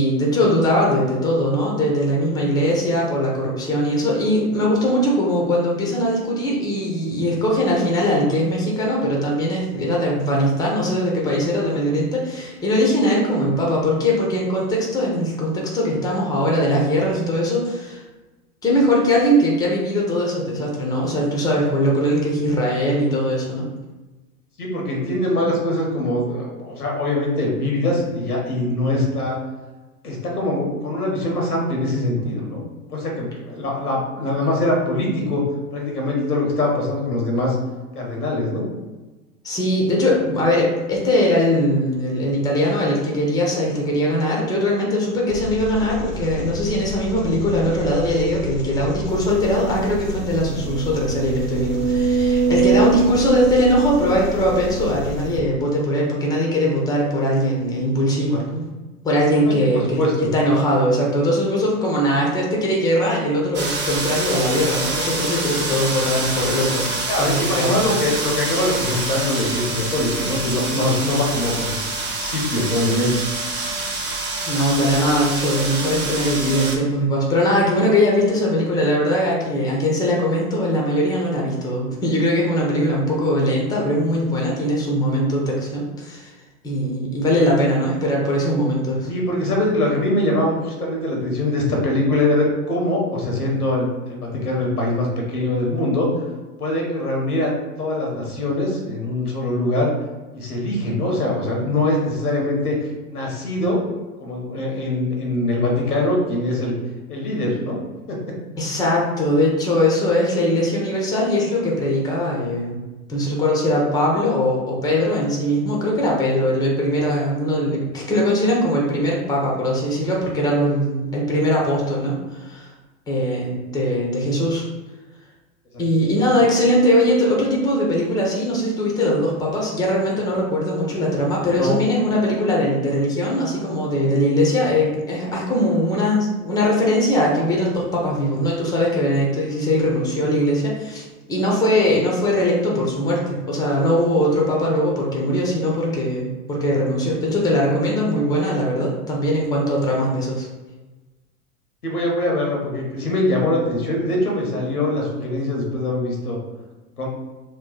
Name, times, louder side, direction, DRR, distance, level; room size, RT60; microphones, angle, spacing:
voice 1, 0.0-18.0 18.6-23.6 39.4-58.6 59.0-67.8 74.5-86.3 86.6-89.1 108.6-112.8 113.1-122.7 123.1-124.7 125.8-150.5, equal, 10° left, -2 dB, 0.7 m, -20 dB
voice 2, 24.6-29.4 30.0-35.4 35.7-37.6 37.9-38.7 52.4-52.7 59.5-60.3 67.1-71.8 72.2-73.2 89.0-96.1 96.6-97.5 97.8-99.9 100.3-102.7 103.1-103.8 104.2-106.7 107.1-107.8 108.1-108.2 125.7-125.8 131.5-131.8 151.8-156.4 157.0-157.1, left 1 dB, 90° left, -1 dB, 1.1 m, -23 dB
Engine, 45.3-55.3, left 2 dB, 65° left, 0.7 m, -31 dB
sound 1, 49.4-49.5 49.8-49.9 50.5-54.7 55.4-55.5, right 5 dB, 75° right, 0.5 m, -22 dB
sound 2, 63.5-76.8, right 3 dB, 25° right, 0.7 m, -26 dB
3.0 x 2.3 x 3.8 m, 1.2 s
figure-of-eight pair, 95°, 44 cm